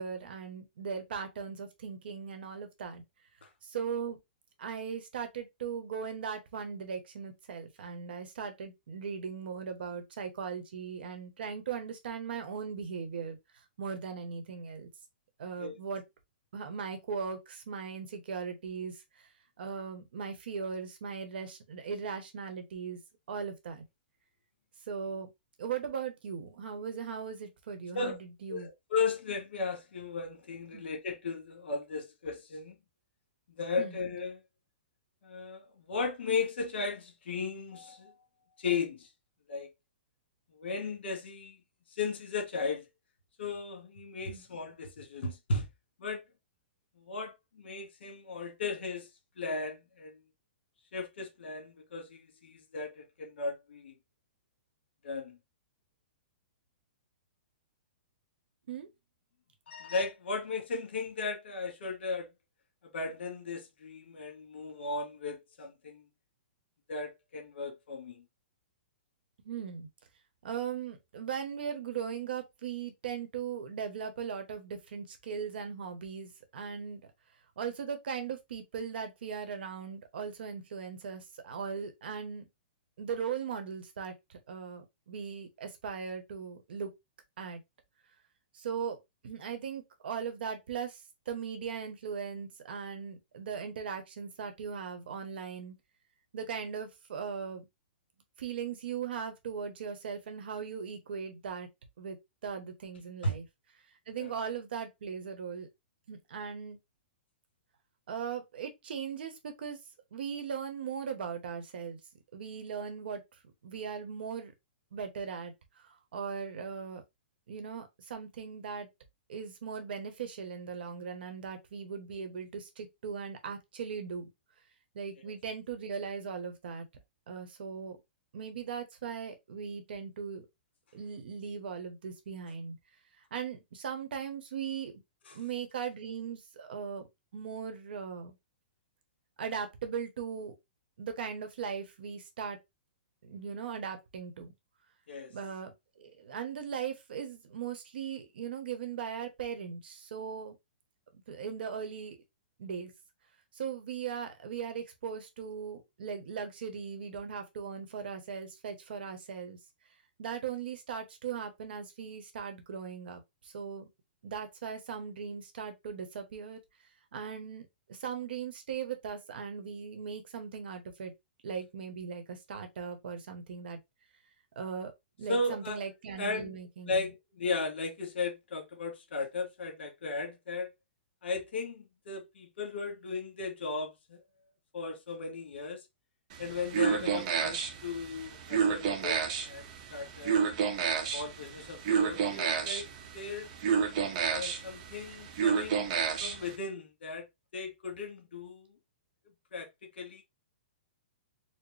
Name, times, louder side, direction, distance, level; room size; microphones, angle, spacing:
voice 1, 0.0-3.0 3.6-4.2 4.6-13.4 13.8-14.9 15.4-16.0 16.5-19.0 19.6-23.0 23.3-23.8 24.9-25.3 25.6-28.7 30.7-30.9 33.8-34.0 44.3-44.4 58.7-58.9 69.4-69.9 70.4-77.0 77.6-82.5 83.0-84.1 84.5-86.9 87.4-87.6 88.5-89.0 89.2-95.7 96.3-97.7 98.4-101.7 102.0-102.2 102.4-103.4 104.1-105.7 106.1-106.8 108.1-109.8 110.1-112.0 112.3-113.2 113.6-114.5 114.9-115.5 115.8-117.0 117.5-118.9 119.3-124.3 124.9-126.9 127.3-128.0 128.3-130.5 130.9-132.8 133.3-135.0 135.3-137.1 137.3-138.4 139.4-140.5 141.0-142.6 143.2-144.5 145.3-150.5 151.1-152.2 152.6-152.9 153.5-159.6 160.2-163.9 164.2-166.6 167.1-171.1 171.4-173.8 174.6-174.9 175.2-177.1 186.9-187.1, right 6 dB, 65° right, 1.1 m, -38 dB
voice 2, 28.5-32.7 33.6-34.4 35.2-38.1 38.6-39.1 39.5-39.7 40.6-41.5 42.0-42.8 43.4-45.6 46.0-46.2 47.0-49.1 49.4-50.2 50.9-53.9 55.0-55.4 59.7-62.3 62.9-66.0 66.9-68.2 103.2-103.3 104.2-104.3 145.1-145.3 175.3-175.8 176.2-176.5 176.8-180.7 181.2-184.2 184.7-185.8 186.4-189.2 189.4-189.6 189.9-190.4 191.1-192.9 193.1-193.5 194.3-195.9 196.2-197.3 197.5-198.6 199.5-199.7 200.0-200.2, left 3 dB, 75° left, 1.7 m, -36 dB
sound 1, 186.3-196.5, right 6 dB, 40° right, 0.8 m, -31 dB
4.4 x 2.1 x 3.2 m
hypercardioid pair, 165°, 6 cm